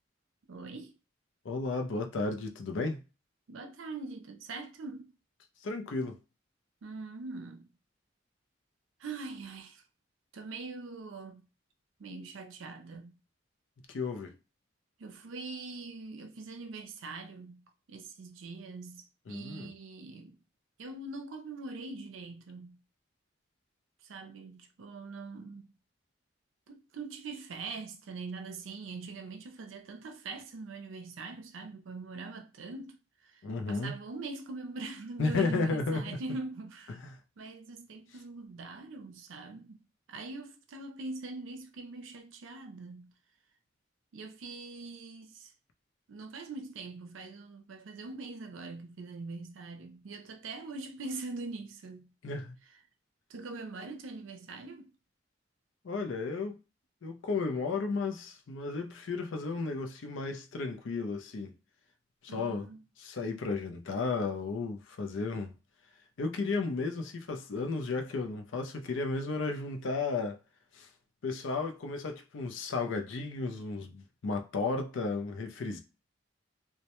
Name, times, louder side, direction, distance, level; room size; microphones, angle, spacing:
voice 1, 0.5-1.0 3.5-5.1 6.8-7.7 9.0-9.8 10.3-11.4 12.0-13.2 15.0-20.4 20.8-22.8 24.0-25.7 26.7-33.0 33.2-33.4 33.7-37.0 37.4-43.1 44.1-45.5 46.1-52.1 53.3-54.9 62.3-62.8, right 3 dB, 85° right, 0.5 m, -43 dB
voice 2, 1.4-3.0 5.6-6.2 13.9-14.3 19.3-19.7 33.4-34.0 35.2-36.2 36.9-37.2 52.2-52.6 55.8-56.6 57.0-61.5 62.2-62.7 63.0-65.5 66.2-70.4 70.7-70.9 71.2-75.8, left 3 dB, 80° left, 0.4 m, -33 dB
2.1 x 2.1 x 2.9 m
head